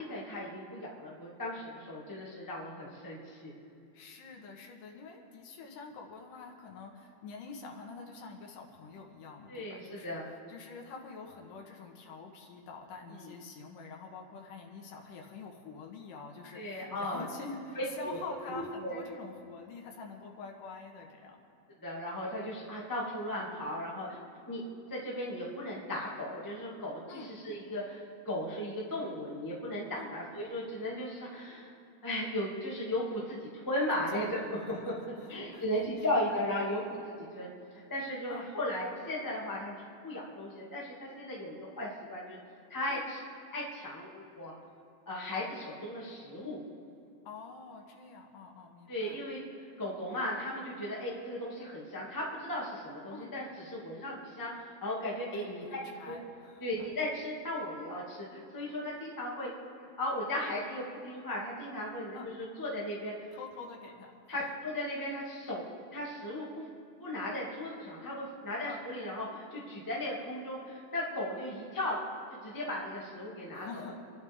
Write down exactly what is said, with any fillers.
现在他已经不养了，我当时的时候真的是让我很生气。是的是的，因为的确像狗狗的话，它可能年龄小的话，那它就像一个小朋友一样嘛，对吧？对，就是是的。就是它会有很多这种调皮捣蛋的一些嗯。行为，然后包括它年纪小，它也很有活力啊，就是对，啊，你要去非常有消耗它很多这种活力，它才能够乖乖的这样。是的，然后它就是，啊，到处乱跑，然后你在这边你又不能打狗，就是说狗即使嗯。是一个狗是一个动物，你也不能打它，嗯。所以说只能就是说，唉，有就是有苦自己吞嘛，那种。只能去叫一叫，然后有苦自己吞。但是就是后来现在的话它是不咬东西，但是它现在有一个坏习惯，就是它爱吃爱抢我，呃，孩子手中的食物。哦，这样，哦哦，明对，因白。为狗狗嘛，它们就觉得，哎，这个东西很香，它不知道是什么东西，嗯。但是只是闻上去香，然后感觉，哎，你在它就会吃，馋。对，你在吃，那我也要吃。所以说它经常会而我家孩子又不听话，他经常会呢就嗯。是坐在那边，偷偷地给它。他坐在那边，他手他食物不不拿在桌子上，他会拿在手嗯。里，然后就举在那个空中，那狗就一跳，就直接把那个食物给拿走了。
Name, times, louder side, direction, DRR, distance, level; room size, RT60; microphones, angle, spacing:
voice 1, 0.0-3.5 9.5-10.3 13.1-13.3 16.5-17.2 17.7-18.2 18.5-19.0 21.8-24.2 24.5-24.6 24.9-31.7 32.0-34.4 34.8-34.9 35.3-42.4 42.7-43.2 43.5-44.5 45.0-46.6 48.9-49.4 49.8-55.6 56.0-56.2 56.6-59.5 60.0-63.3 64.3-65.6 65.9-66.6 67.0-72.0 72.4-73.8, left 1 dB, 10° left, -5 dB, 1.0 m, -36 dB
voice 2, 3.9-10.2 10.5-21.4 27.1-27.3 29.9-30.2 34.1-35.7 35.9-36.4 38.3-38.5 42.9-43.1 47.2-49.2 53.1-53.3 55.3-56.9 62.1-62.3 63.3-64.5 68.7-68.8 73.5-74.0, left 4 dB, 60° left, 1 dB, 2.7 m, -46 dB
28.5 x 12.0 x 3.6 m, 2.6 s
omnidirectional pair, 4.9 m